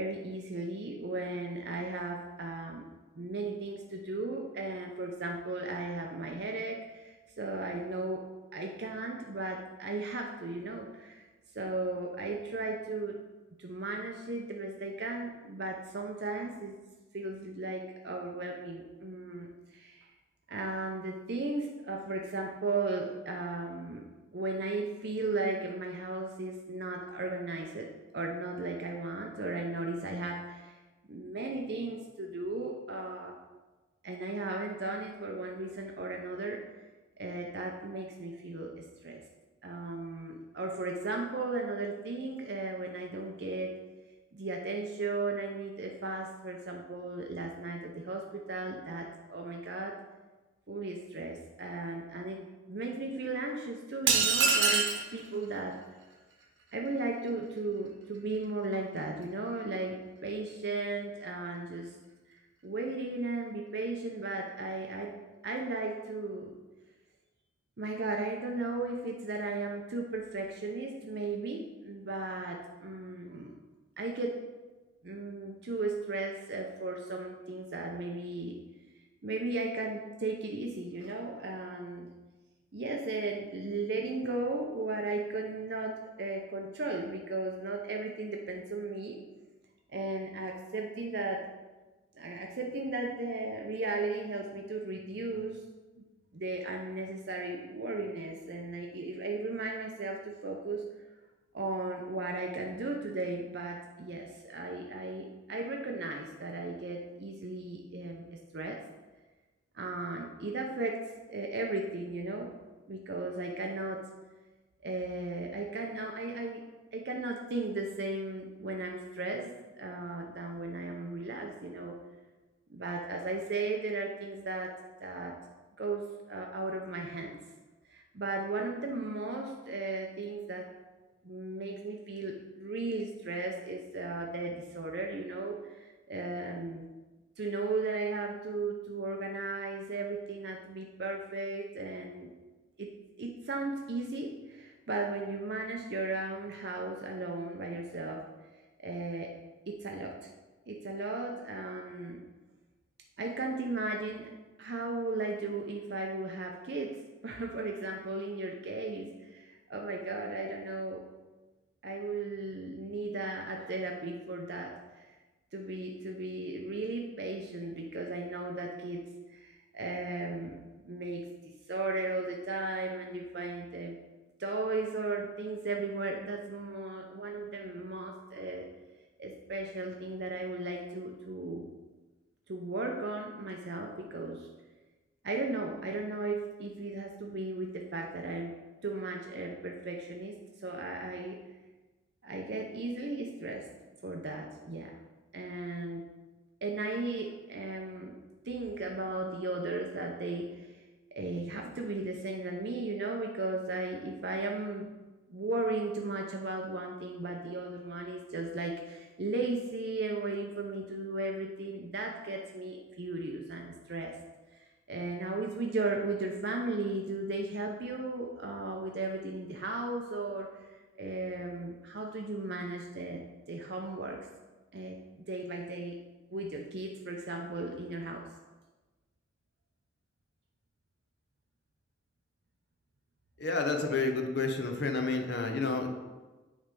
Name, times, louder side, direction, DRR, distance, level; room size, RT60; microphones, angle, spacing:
voice 1, 0.0-2.8 3.2-11.3 11.5-13.2 13.6-16.7 17.1-20.1 20.5-24.0 24.3-30.8 31.1-33.3 34.0-36.6 37.2-39.2 39.6-43.8 44.3-50.0 50.7-55.8 56.7-62.0 62.6-65.1 65.4-66.5 67.8-73.5 74.0-74.4 75.0-78.5 79.2-82.1 82.7-89.2 89.9-91.5 92.1-95.6 96.0-96.1 96.3-100.8 101.5-108.8 109.7-112.5 112.9-114.1 114.8-122.0 122.7-124.7 125.0-125.4 125.8-127.4 127.9-130.7 131.2-136.9 137.4-142.3 142.8-142.9 143.2-148.3 148.8-149.3 149.7-150.3 150.7-152.2 153.2-154.3 154.6-161.0 161.8-165.1 165.5-170.6 170.8-174.0 174.4-178.7 179.2-181.7 182.5-184.5 185.2-188.6 188.8-191.4 192.2-193.7 194.0-194.9 195.3-196.1 196.6-198.2 198.5-200.9 201.2-204.9 205.3-214.2 214.9-223.2 223.5-224.2 224.7-226.0 226.3-228.3, right 2 dB, 55° right, 1 dB, 0.6 m, -36 dB
sound 1, 54.1-55.1, right 5 dB, 80° right, 1.1 m, -24 dB
voice 2, 233.4-235.9, left 3 dB, 55° left, 5 dB, 0.8 m, -30 dB
8.9 x 3.3 x 5.3 m, 1.2 s
head